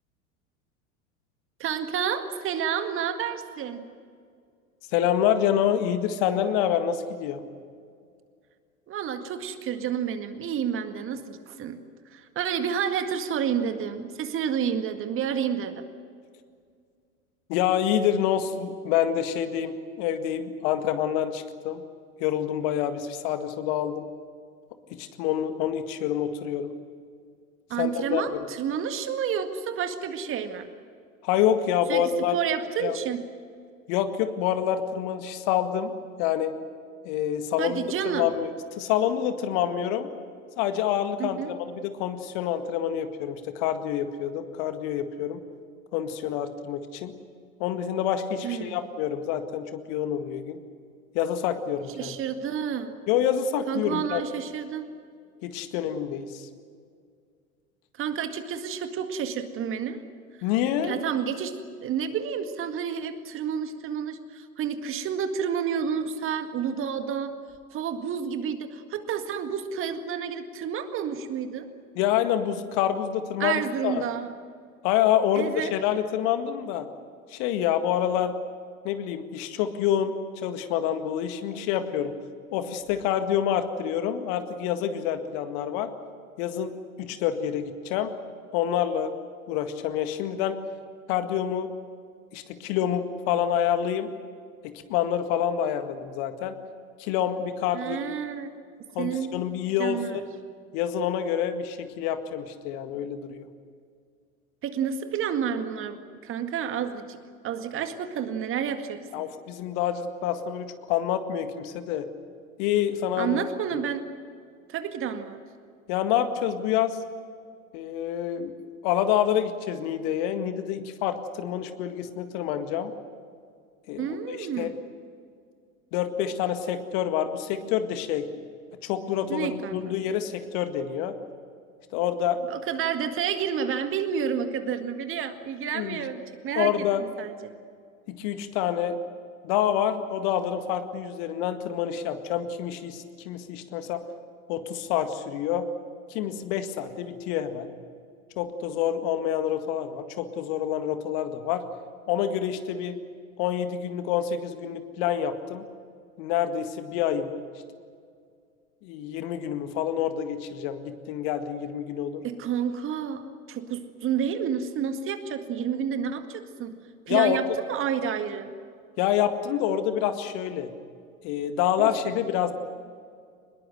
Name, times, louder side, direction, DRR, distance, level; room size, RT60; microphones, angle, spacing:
voice 1, 1.6-3.9 8.9-11.8 12.1-15.8 27.7-30.7 31.9-33.2 37.6-38.3 41.2-41.6 48.4-48.8 52.0-52.9 53.7-54.9 58.0-60.0 60.8-61.6 61.8-67.3 67.7-71.7 73.4-74.3 75.4-75.7 97.7-98.5 99.0-99.3 99.8-100.2 104.6-109.2 113.2-114.0 114.7-115.4 124.0-124.8 129.3-129.8 132.5-136.7 137.2-137.5 162.2-163.2 163.5-166.8 167.1-168.5 171.8-171.9, right 8 dB, 30° right, 8 dB, 1.9 m, -30 dB
voice 2, 4.9-7.4 17.5-21.8 22.2-24.1 25.0-26.7 27.8-28.4 31.2-32.4 32.8-33.0 33.9-35.9 36.2-36.6 37.0-37.8 38.1-40.1 40.6-45.4 45.9-47.1 47.6-50.6 51.1-52.2 53.1-54.2 55.4-56.5 60.4-60.9 72.0-74.0 74.8-76.9 77.3-78.3 78.8-82.1 82.5-85.9 86.4-88.2 88.5-89.1 89.5-90.6 91.1-91.7 92.3-94.1 94.6-96.6 97.0-98.0 99.0-100.0 100.7-103.4 109.1-112.1 112.6-113.4 113.7-113.9 115.9-117.0 117.7-118.5 118.8-122.9 123.9-124.7 125.9-128.3 128.8-131.2 131.9-132.4 135.7-136.0 136.6-137.0 138.1-139.0 139.4-144.0 144.5-145.7 146.1-147.7 148.4-151.6 152.1-153.0 153.4-155.6 156.2-157.4 158.8-162.2 167.1-167.4 169.0-170.7 171.2-172.6, left 10 dB, 45° left, 8 dB, 1.9 m, -27 dB
24.5 x 21.0 x 7.8 m, 2.2 s
figure-of-eight pair, 85°, 41 cm